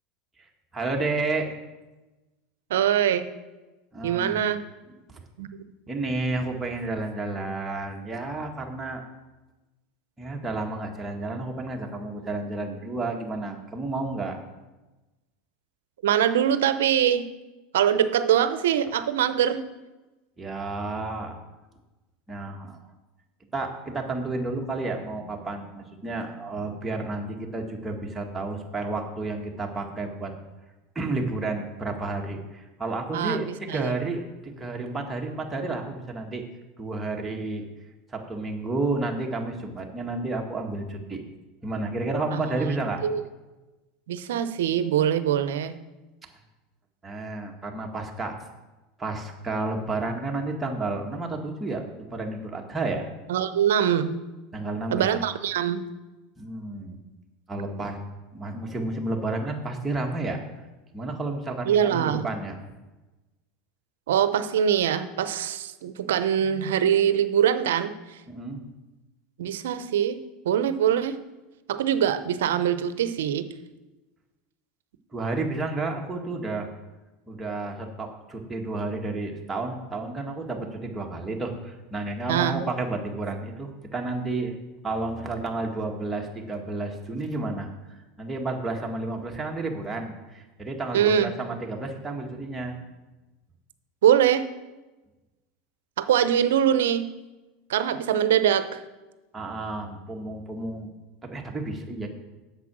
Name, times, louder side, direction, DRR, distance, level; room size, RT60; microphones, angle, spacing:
voice 1, 0.7-1.5 3.9-4.6 5.1-5.2 5.9-9.1 10.2-14.4 20.4-21.4 22.3-22.8 23.5-30.3 31.0-36.4 36.8-37.7 38.1-41.2 41.6-43.0 47.0-48.5 49.0-53.0 54.5-55.2 56.4-57.0 57.5-58.0 58.3-60.4 60.9-62.6 68.3-68.6 75.1-76.7 77.3-84.6 84.8-87.7 88.2-92.8 99.3-100.9 101.2-102.1, right 2 dB, 15° right, 0 dB, 1.8 m, -31 dB
voice 2, 2.7-3.3 4.0-4.6 5.4-5.7 16.0-17.3 17.7-19.6 33.1-34.0 42.3-42.7 43.0-43.2 44.1-45.8 53.3-54.1 54.9-55.8 57.7-57.8 61.7-62.2 64.1-67.9 69.4-70.2 70.4-71.2 71.7-73.5 82.3-82.6 90.9-91.3 94.0-94.4 96.0-97.0 97.7-98.8, right 9 dB, 80° right, 12 dB, 0.7 m, -23 dB
8.3 x 6.8 x 6.2 m, 1.1 s
hypercardioid pair, 95°, 0 cm